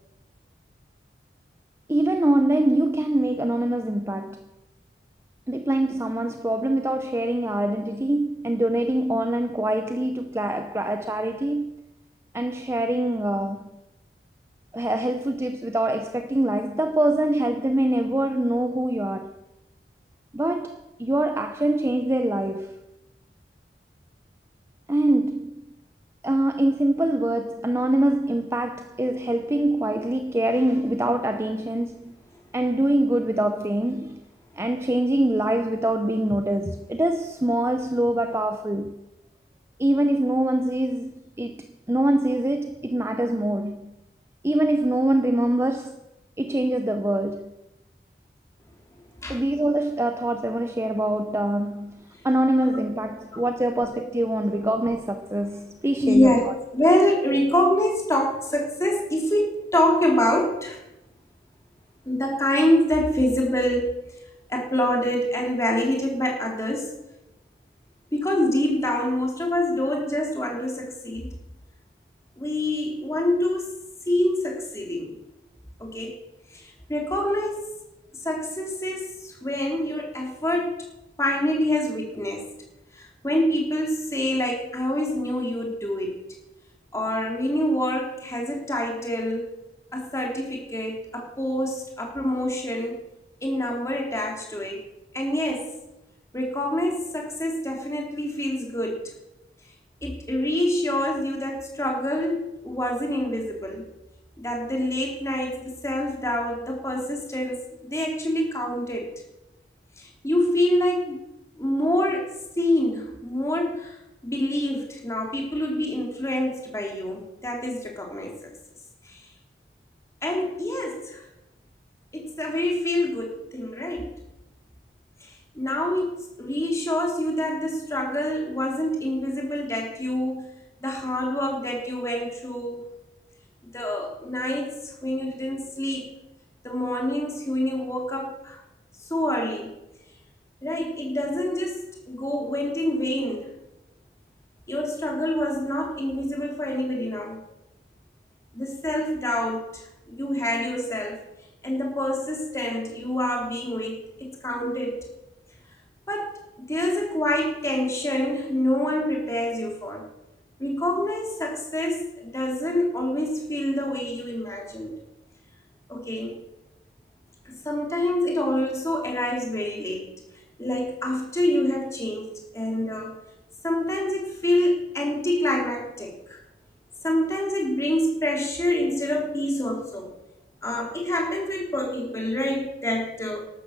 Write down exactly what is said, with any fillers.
Even online, you can make anonymous impact. Replying to someone's problem without sharing your identity and donating online quietly to cla- cla- charity and sharing uh, he- helpful tips without expecting likes. The person helped them may never know who you are, but your action changed their life. And uh, in simple words, anonymous impact is helping quietly, caring without attentions, and doing good without fame, and changing lives without being noticed. It is small, slow, but powerful. Even if no one sees it, no one sees it, it matters more. Even if no one remembers, it changes the world. So these are the uh, thoughts I want to share about uh, anonymous impact. What's your perspective on recognized success? Please share your Yes, thoughts. well, recognized top success, if we talk about the kinds that visible, applauded, and validated by others, because deep down, most of us don't just want to succeed, we want to see succeeding. Okay? Recognize success is when your effort finally has witnessed. When people say, like, I always knew you'd do it, or when your work has a title, a certificate, a post, a promotion, a number attached to it. And yes, recognized success definitely feels good. It reassures you that struggle wasn't invisible, that the late nights, the self doubt, the persistence, they actually counted. You feel like more seen, more believed now. People would be influenced by you. That is recognized success. And yes, it's a very feel good thing, right? Now it reassures you that the struggle wasn't invisible, that you, the hard work that you went through, the nights when you didn't sleep, the mornings when you woke up so early, right? It doesn't just go went in vain. Your struggle was not invisible for anybody now. The self doubt you had yourself and the persistent you are being with, it's counted. But there's a quiet tension no one prepares you for. Recognized success doesn't always feel the way you imagined. Okay, sometimes it also arrives very late, like after you have changed, and uh, sometimes it feels anticlimactic. Sometimes it brings pressure instead of peace, also. Uh, it happens with poor people, right? That uh,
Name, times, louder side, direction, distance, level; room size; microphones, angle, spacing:
voice 1, 1.9-4.4 5.5-11.7 12.3-13.7 14.7-19.3 20.3-22.8 24.9-25.5 26.2-32.1 32.5-34.2 34.6-39.0 39.8-43.9 44.4-46.0 46.4-47.5 49.3-56.4, right 1 dB, 15° right, 0.7 m, -24 dB
voice 2, 56.0-56.4 56.7-60.8 62.1-63.9 64.5-66.9 68.1-71.3 72.4-73.7 74.1-75.1 75.8-76.2 76.5-77.6 78.2-80.8 81.2-82.4 82.9-86.1 86.9-89.5 89.9-93.0 93.4-94.8 95.1-95.7 96.3-99.0 100.0-103.8 104.4-107.6 107.8-109.1 110.0-111.2 111.6-114.0 114.2-118.3 119.1-119.2 120.2-121.3 122.1-124.1 125.2-130.5 130.8-132.8 133.6-136.1 136.6-138.6 139.0-139.7 140.6-143.5 144.7-147.4 148.5-151.2 151.6-155.0 156.1-160.0 160.6-165.0 165.9-166.4 167.5-170.1 170.6-173.1 173.6-176.4 177.0-180.1 180.6-183.4, left 1 dB, 15° left, 3.6 m, -26 dB
12.5 x 12.5 x 6.8 m
head